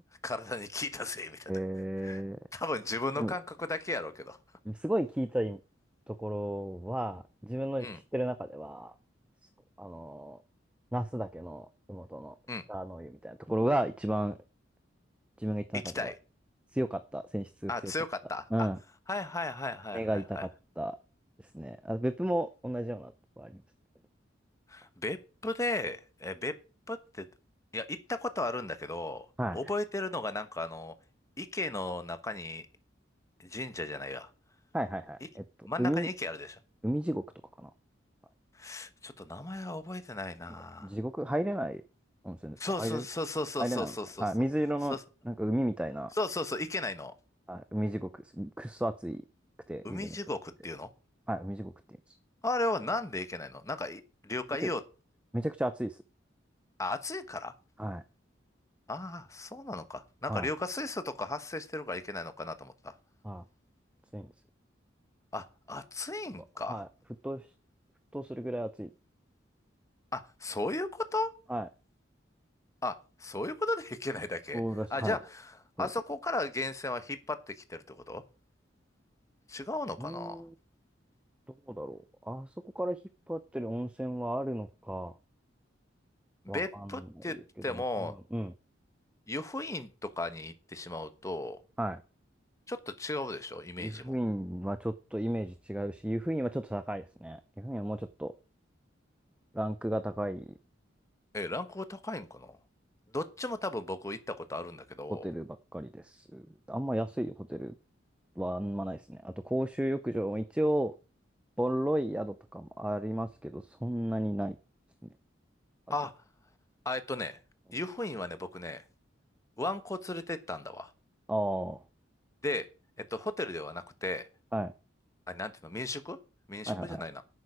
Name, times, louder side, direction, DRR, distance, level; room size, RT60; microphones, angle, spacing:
voice 1, 0.2-1.5 2.0-2.2 2.5-4.4 7.8-8.0 12.5-12.6 15.7-16.1 17.7-18.7 19.1-20.5 24.7-25.2 25.4-26.5 26.9-27.3 27.7-29.2 29.5-30.9 31.4-32.7 33.4-34.3 35.7-36.6 38.5-40.9 42.6-44.3 44.9-45.0 46.1-47.1 49.8-50.9 52.4-54.8 56.8-57.5 58.9-62.9 65.3-66.8 70.1-71.3 72.8-74.6 74.9-78.2 79.5-80.4 86.4-88.1 89.3-91.6 92.7-94.1 101.3-102.6 103.1-105.3 115.9-116.1 116.8-117.4 117.7-118.8 119.6-120.9 122.4-122.7 123.0-124.3 125.3-126.2 126.5-127.2, left 2 dB, 15° left, 11 dB, 1.1 m, -36 dB
voice 2, 1.5-2.4 3.2-3.3 4.7-5.6 6.1-8.9 9.8-10.4 10.9-12.4 12.7-14.4 15.4-16.1 16.7-17.9 18.5-18.8 19.9-20.5 20.8-21.0 21.5-23.6 29.4-29.6 34.7-35.4 35.8-36.1 36.8-37.2 37.6-37.7 40.8-41.8 42.2-43.1 43.6-43.9 44.2-45.0 45.3-46.1 47.5-49.2 49.7-50.2 51.3-51.7 52.1-52.2 54.6-54.7 55.3-56.0 57.8-58.0 60.3-60.5 63.2-63.4 64.1-64.3 66.7-66.9 67.2-67.5 68.1-68.9 71.5-71.7 74.5-75.2 75.8-75.9 80.0-80.5 81.7-83.0 83.3-85.1 86.5-87.2 87.7-88.5 91.8-92.0 93.8-98.3 99.5-100.5 105.1-107.7 108.4-110.9 111.6-114.6 115.0-115.1 121.3-121.8 124.5-124.7 126.7-127.0, right 1 dB, 5° right, 11 dB, 0.5 m, -33 dB
11.0 x 9.0 x 5.0 m, 0.34 s
head